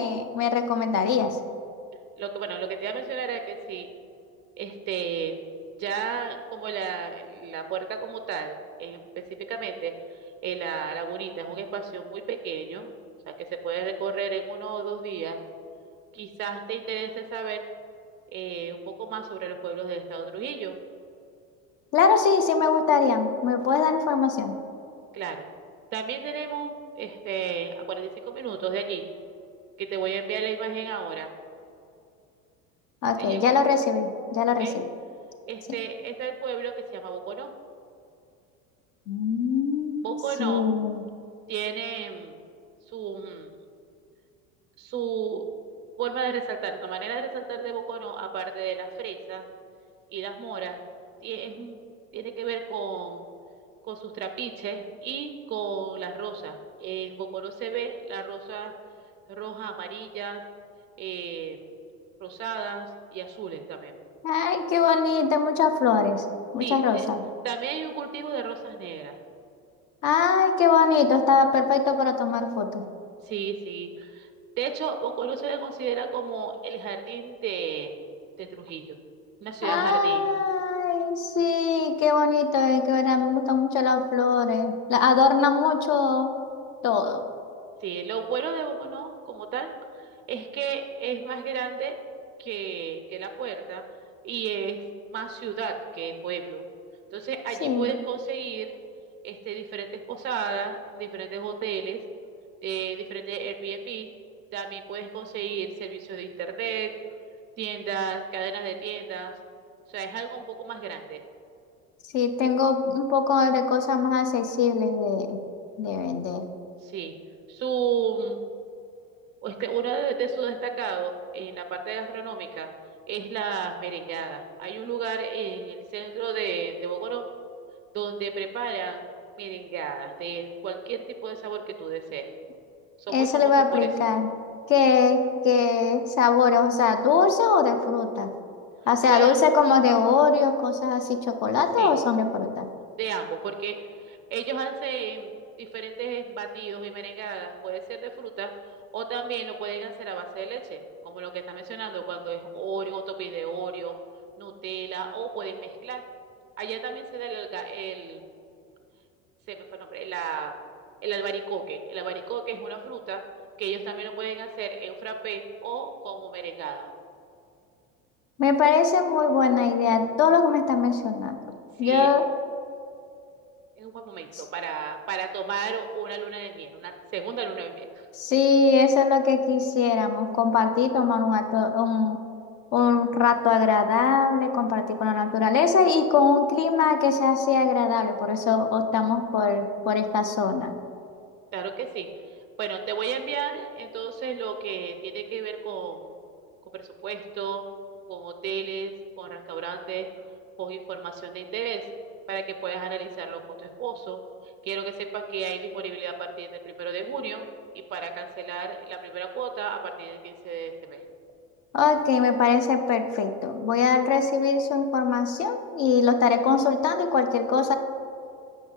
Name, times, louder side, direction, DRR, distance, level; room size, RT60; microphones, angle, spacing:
voice 1, 0.0-1.4 21.9-24.5 33.0-34.9 39.1-40.1 40.4-41.0 64.2-66.2 66.5-67.2 70.0-72.8 79.6-86.3 86.8-87.2 97.6-97.9 112.1-115.4 115.8-116.4 133.1-134.3 134.7-138.3 138.9-142.7 168.4-171.4 171.8-172.2 174.3-174.4 178.2-182.2 182.7-190.7 211.7-217.7, left 6 dB, 45° left, 8 dB, 0.6 m, -22 dB
voice 2, 2.2-3.9 4.6-5.4 5.8-12.9 13.4-15.4 16.1-17.6 18.3-20.7 25.1-25.5 25.9-29.1 29.8-31.3 33.2-33.6 34.6-34.8 35.5-37.5 40.0-40.7 41.5-42.4 42.9-43.5 44.8-45.4 46.0-49.5 50.1-50.8 51.2-51.8 52.1-53.3 53.8-58.7 59.3-60.4 61.0-61.7 62.2-63.9 66.6-67.1 67.4-69.2 73.2-74.3 74.6-77.9 78.4-79.0 79.4-80.3 87.8-92.0 92.4-93.8 94.2-94.8 95.1-96.6 97.1-98.8 99.2-102.0 102.6-104.1 104.5-107.0 107.6-109.3 109.9-111.2 116.8-117.2 117.5-118.5 119.4-122.7 123.1-127.2 127.9-129.0 129.4-132.3 133.0-133.9 139.1-139.4 141.8-141.9 142.9-148.5 148.9-153.9 154.4-156.0 156.6-158.4 159.5-160.5 161.0-163.2 163.6-166.9 171.8-172.1 173.8-177.9 191.5-192.1 192.6-196.2 196.7-197.7 198.1-200.1 200.6-201.9 202.3-204.2 204.6-207.5 207.9-211.0, right 7 dB, 30° right, 7 dB, 0.3 m, -33 dB
7.8 x 5.4 x 2.4 m, 2.5 s
hypercardioid pair, 80°, 41 cm